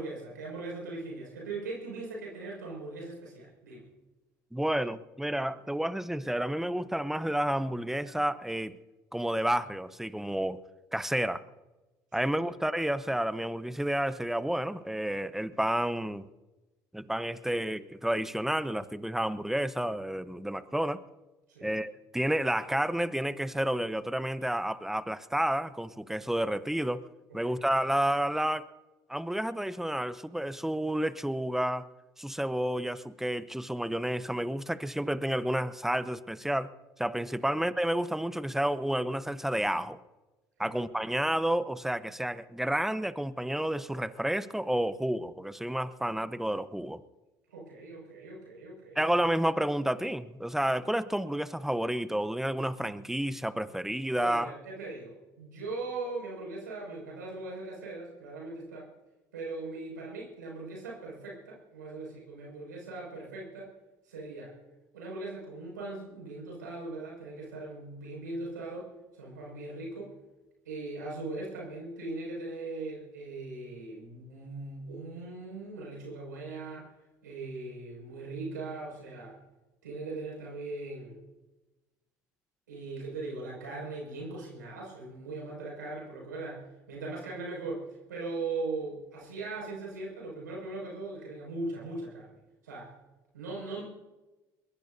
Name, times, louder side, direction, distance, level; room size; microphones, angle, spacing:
voice 1, 0.0-3.8 12.1-12.3 21.5-21.8 27.3-27.5 37.4-37.5 40.6-41.0 47.5-49.1 54.2-58.9 59.3-63.7 64.0-64.6 64.9-70.2 70.6-76.9 77.2-79.4 79.8-81.2 82.7-92.3 92.6-92.9 93.3-93.8, right 3 dB, 90° right, 6.1 m, -39 dB
voice 2, 4.5-8.8 9.1-10.6 10.9-11.4 12.1-16.2 16.9-21.0 21.6-27.0 27.3-28.6 29.1-31.9 32.2-36.7 37.0-40.0 40.6-47.0 49.0-54.5, right 1 dB, 5° right, 1.0 m, -30 dB
22.5 x 22.0 x 2.8 m
hypercardioid pair, 65°, 9 cm